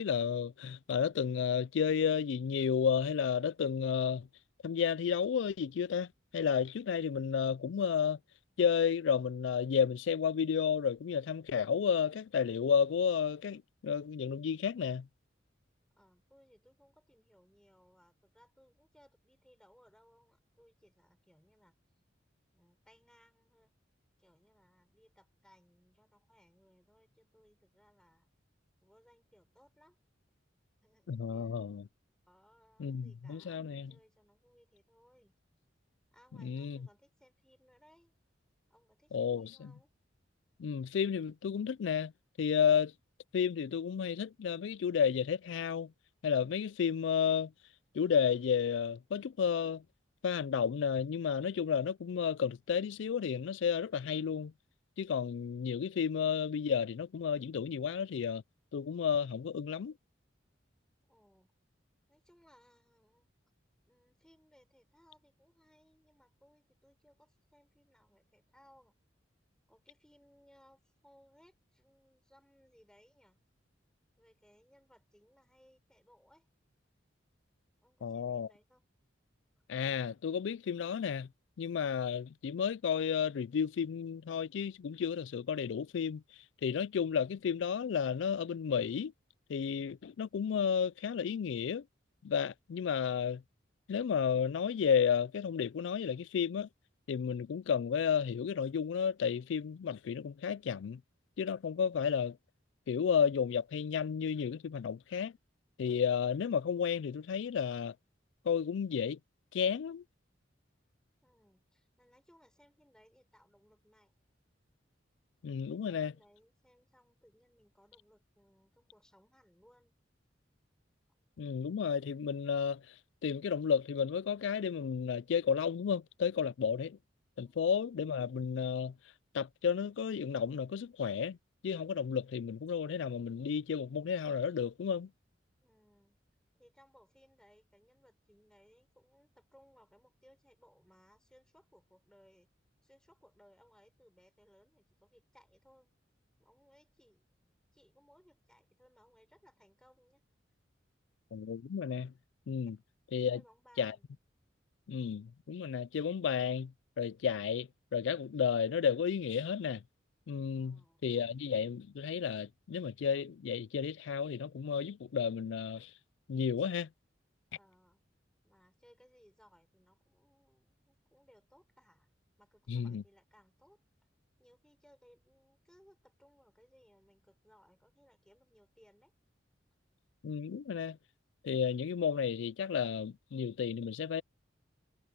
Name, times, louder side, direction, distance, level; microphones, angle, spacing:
voice 1, 0.0-4.3 4.6-8.2 8.6-15.1 31.1-31.9 32.8-33.9 36.4-36.8 39.1-39.7 40.6-42.1 42.4-42.9 43.3-45.9 46.2-47.5 47.9-49.8 50.2-54.5 55.0-58.4 58.7-59.9 78.0-78.5 79.7-81.3 81.6-86.2 86.6-89.1 89.5-91.8 92.2-93.4 93.9-96.7 97.1-101.0 101.4-102.4 102.9-105.3 105.8-107.9 108.5-109.2 109.5-110.0 115.4-116.1 121.4-122.8 123.2-127.0 127.4-128.9 129.3-131.4 131.6-135.1 151.3-152.1 152.5-152.8 153.1-153.4 153.8-153.9 154.9-156.7 157.0-159.8 160.3-165.9 166.3-166.9 172.7-173.0 180.2-181.0 181.4-184.2, left 7 dB, 70° left, 0.3 m, -32 dB
voice 2, 15.9-21.8 22.5-23.7 24.2-28.3 28.8-30.0 30.8-31.6 32.3-35.4 36.1-38.1 38.7-39.9 61.1-61.5 62.1-63.3 63.8-69.0 69.7-73.4 74.2-76.5 77.8-78.9 79.6-79.7 111.2-114.2 115.6-120.0 127.5-127.7 135.6-136.2 136.6-142.5 142.8-145.9 146.4-150.2 153.3-154.1 160.5-161.1 167.5-168.1 168.4-172.1 172.4-173.8 174.4-179.1, equal, 5° left, 6.3 m, -66 dB
head